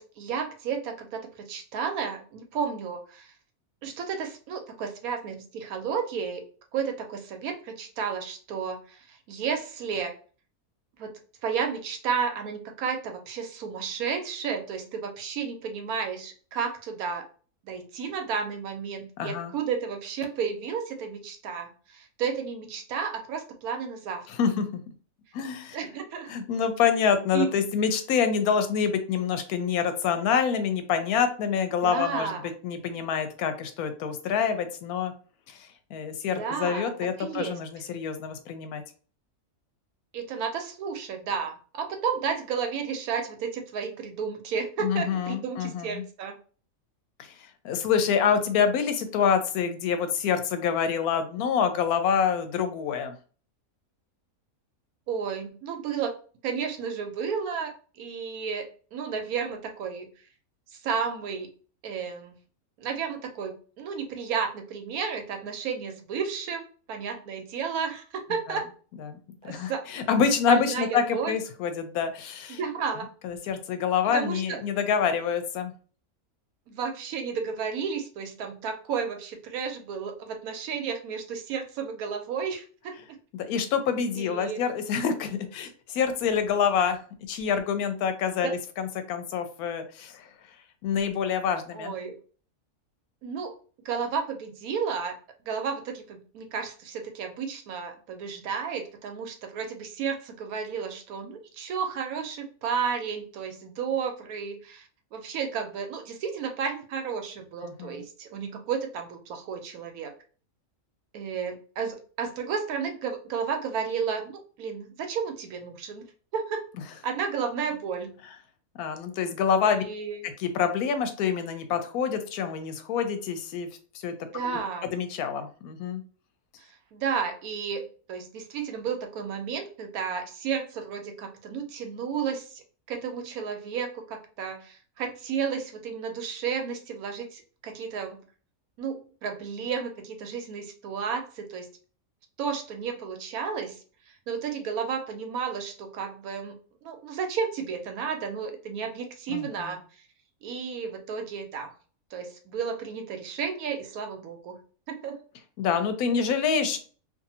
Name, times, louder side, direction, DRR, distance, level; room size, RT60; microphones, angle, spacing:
voice 1, 0.0-3.3 3.8-6.5 6.7-10.1 11.0-11.1 11.4-17.3 17.6-24.3 25.7-26.3 27.3-27.5 31.8-32.5 36.3-37.6 40.1-46.4 55.1-56.2 56.4-60.1 60.7-61.5 61.8-62.4 62.8-68.6 69.4-70.1 70.5-71.4 72.5-73.1 74.1-74.6 76.7-83.2 84.2-84.6 88.4-88.6 91.7-92.2 93.2-93.5 93.8-95.2 95.5-110.1 111.1-116.0 116.3-116.6 117.0-118.2 119.6-120.3 124.3-124.9 126.9-127.8 128.1-138.2 138.8-141.7 142.4-143.8 144.3-146.6 146.8-149.8 150.4-151.7 152.1-154.6 154.9-155.2, right 6 dB, 80° right, 4 dB, 1.1 m, -32 dB
voice 2, 19.2-19.5 24.4-24.7 25.3-25.8 26.3-32.4 32.6-35.1 35.5-35.6 35.9-38.8 44.8-46.0 47.2-47.3 47.6-53.1 68.5-68.6 69.1-72.6 73.2-75.7 83.3-90.3 90.8-91.9 107.6-108.0 118.8-119.8 120.2-123.7 124.0-124.1 124.4-126.0 149.3-149.8 155.6-156.8, left 7 dB, 85° left, 9 dB, 1.1 m, -27 dB
2.6 x 2.5 x 2.7 m, 0.39 s
omnidirectional pair, 1.5 m